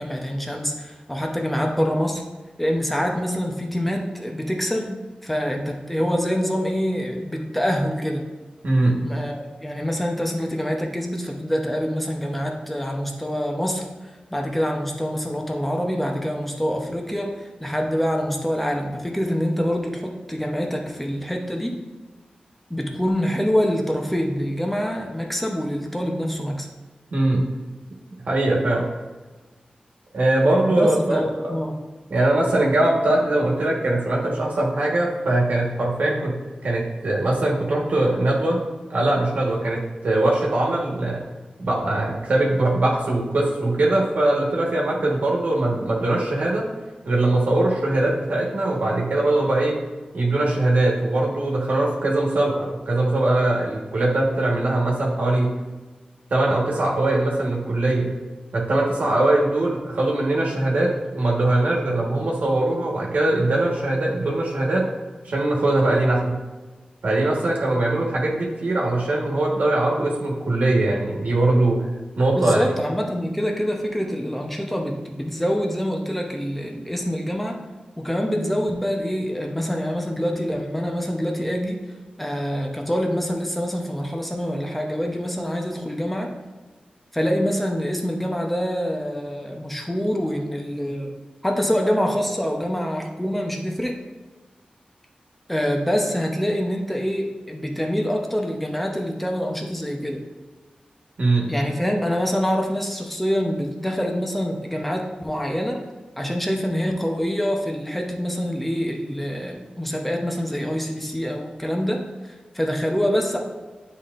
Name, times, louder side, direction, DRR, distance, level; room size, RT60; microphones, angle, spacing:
voice 1, 0.0-2.2 2.6-8.3 9.0-21.8 22.7-26.7 30.7-31.8 72.4-77.6 78.0-81.8 82.2-86.3 87.1-91.1 91.4-93.9 95.5-100.2 101.5-105.8 106.2-113.4, equal, 5° left, 1 dB, 0.7 m, -25 dB
voice 2, 8.6-9.0 27.1-27.5 28.3-28.9 30.1-31.5 32.1-36.4 36.6-38.6 38.9-41.2 41.6-46.6 47.0-49.8 50.1-55.5 56.3-58.1 58.5-64.9 65.2-66.4 67.0-71.9 72.2-72.7 101.2-101.4, right 2 dB, 80° right, -3 dB, 1.3 m, -21 dB
9.6 x 4.1 x 2.5 m, 1.3 s
wide cardioid pair, 110°, 3 cm